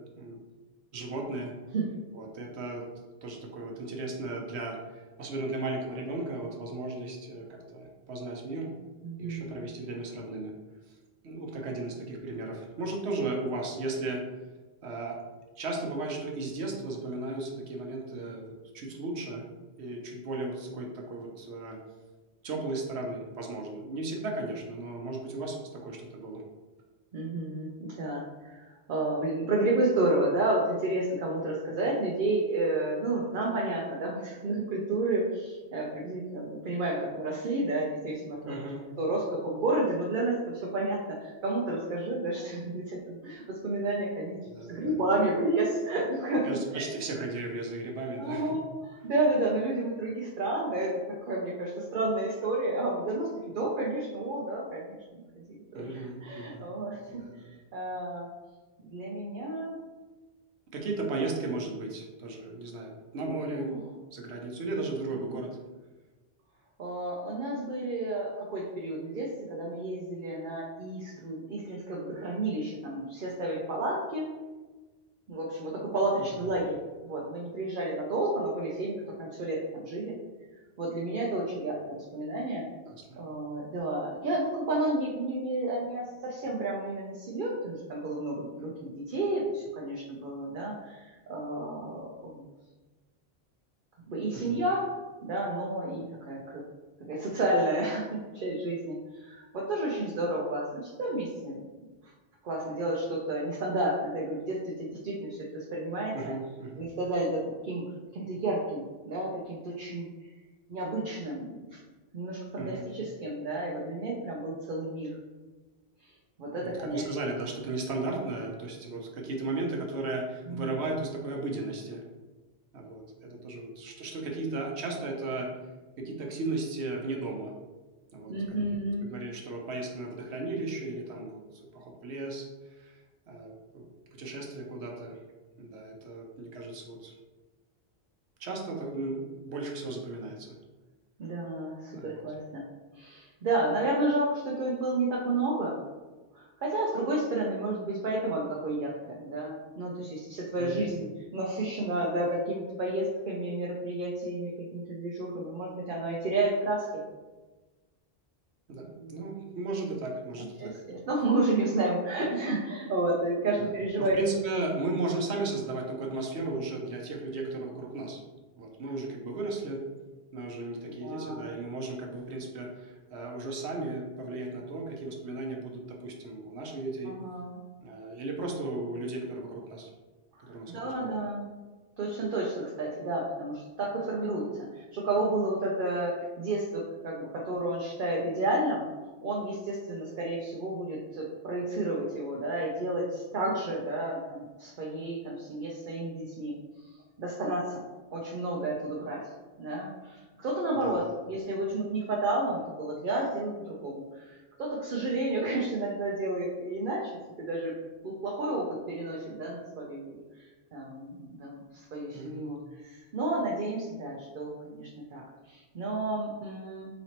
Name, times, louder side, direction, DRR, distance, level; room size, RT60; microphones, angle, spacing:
voice 1, 0.9-1.5 2.1-2.8 3.2-8.7 9.2-10.5 11.2-14.2 14.8-15.2 15.6-19.4 19.8-21.8 22.4-26.4 38.4-38.8 44.4-45.0 46.4-48.5 55.7-56.6 57.1-57.6 60.7-63.8 64.1-65.6 76.3-76.4 82.8-83.2 94.3-94.6 106.1-106.8 112.6-112.9 116.6-122.0 122.7-125.5 126.0-127.5 128.1-128.6 129.0-131.4 131.7-133.0 133.3-135.2 135.6-137.1 138.4-140.5 141.9-142.2 150.6-150.9 158.7-160.7 163.6-163.7 164.0-168.2 168.6-169.8 170.3-177.1 177.8-179.9 180.4-181.1 200.8-201.2 212.1-212.4, right 2 dB, 80° right, 0 dB, 1.0 m, -35 dB
voice 2, 9.0-9.6 27.1-44.4 44.7-46.5 46.7-46.9 48.2-53.3 53.5-55.2 55.5-57.2 57.7-58.3 58.8-59.7 63.5-63.8 65.2-65.4 66.8-74.3 75.3-76.8 77.0-80.1 80.8-82.7 83.2-92.4 94.0-94.9 95.2-96.6 97.0-101.6 102.4-106.3 106.8-107.8 108.1-110.1 110.7-111.8 112.1-115.1 116.0-116.1 116.4-117.1 120.5-120.8 128.3-129.0 141.2-142.6 142.9-145.8 146.3-156.9 159.0-159.2 160.6-164.2 170.8-171.5 177.0-177.6 180.7-181.4 182.0-184.5 184.7-188.8 189.2-196.6 197.2-197.9 198.1-199.2 199.6-207.1 207.4-207.7 208.0-210.2 210.7-216.9, right 2 dB, 55° right, -3 dB, 0.7 m, -31 dB
4.1 x 3.0 x 2.9 m, 1.2 s
omnidirectional pair, 1.1 m